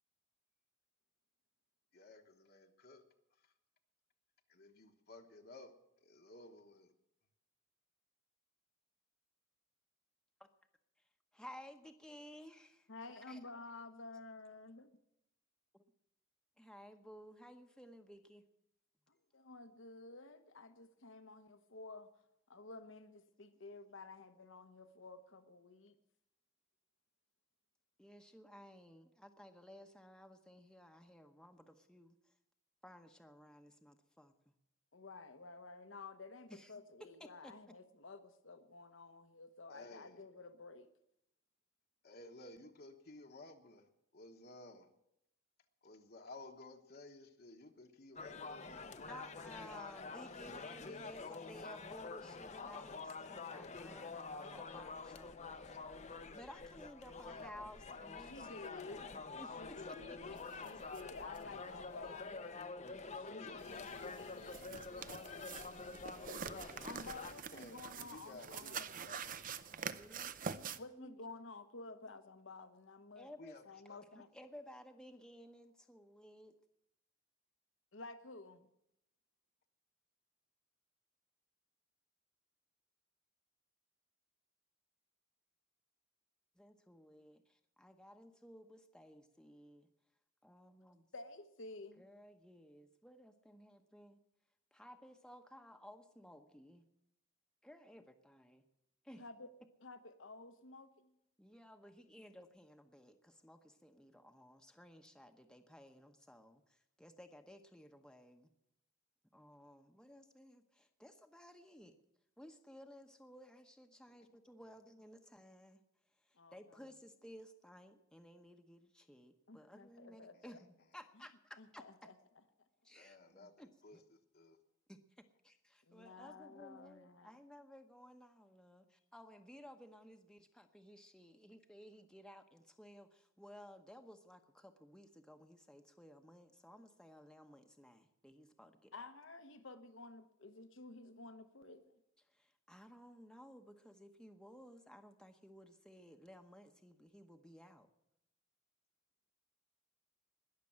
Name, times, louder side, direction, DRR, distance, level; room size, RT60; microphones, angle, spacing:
voice 1, 1.9-3.0 4.5-5.7 6.0-6.9 39.7-40.2 42.0-44.9 45.8-49.4 49.8-50.4 50.8-51.5 57.2-57.6 60.2-62.2 63.2-66.6 67.5-69.4 73.4-73.6 73.9-74.0 120.3-120.4 122.9-124.0 124.3-124.6, left 2 dB, 50° left, 3 dB, 1.2 m, -57 dB
voice 2, 11.0-13.4 15.7-15.8 16.6-18.4 28.0-32.3 32.8-34.5 36.5-36.7 37.2-37.5 49.1-60.7 69.7-71.2 73.2-73.8 74.1-76.6 86.5-89.9 90.4-91.1 92.0-94.2 94.7-96.9 97.6-98.7 99.0-99.3 101.4-108.5 109.3-112.0 112.4-115.8 116.2-122.1 122.8-124.0 124.9-139.1 142.3-147.9, equal, 5° left, 5 dB, 0.9 m, -57 dB
voice 3, 12.9-14.9 19.1-22.1 22.5-25.9 34.9-40.9 58.2-59.0 59.6-60.4 60.6-62.6 63.1-64.7 66.8-68.9 70.8-73.3 73.7-74.3 77.9-78.7 91.1-92.0 99.2-99.5 99.8-101.1 116.3-116.8 119.5-120.3 121.6-122.1 125.9-127.3 138.9-141.9, left 3 dB, 70° left, 10 dB, 1.1 m, -52 dB
sound 1, 48.2-67.3, left 4 dB, 35° left, 0.7 m, -48 dB
sound 2, 60.7-60.8 61.0-61.1 61.4-61.5 63.6-70.8, right 6 dB, 40° right, 0.6 m, -46 dB
20.0 x 6.8 x 8.7 m, 0.82 s
head